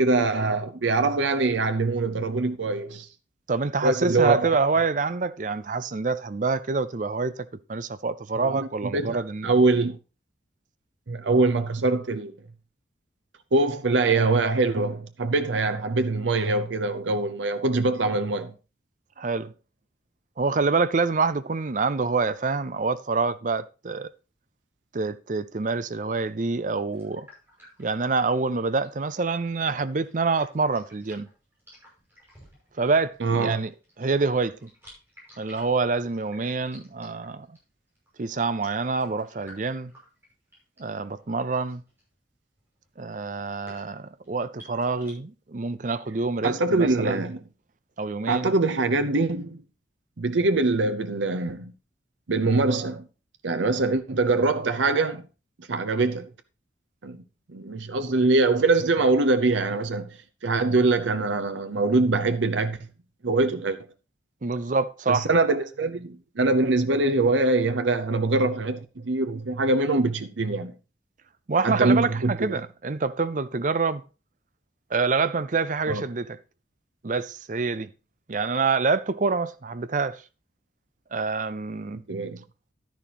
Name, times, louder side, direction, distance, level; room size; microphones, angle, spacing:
voice 1, 0.0-3.1 3.8-4.5 8.4-10.0 11.1-12.3 13.5-18.5 33.2-33.7 46.4-47.4 48.3-49.6 50.2-51.7 52.3-53.1 53.4-55.2 55.6-56.3 57.0-57.2 57.5-62.8 63.2-63.8 65.1-70.7 71.6-72.6 75.9-76.0 81.9-82.4, right 3 dB, 85° right, 0.8 m, -23 dB
voice 2, 3.5-9.5 19.2-19.5 20.4-24.1 24.9-27.3 27.8-31.3 32.8-33.7 34.0-34.7 35.4-37.6 38.2-39.9 40.8-41.8 43.0-47.2 48.0-48.5 64.4-65.3 71.5-74.0 74.9-76.4 77.0-77.9 78.3-80.2 81.1-82.0, right 4 dB, 45° right, 0.5 m, -26 dB
sound 1, 26.9-45.1, equal, 10° right, 6.0 m, -54 dB
11.0 x 10.5 x 2.9 m
head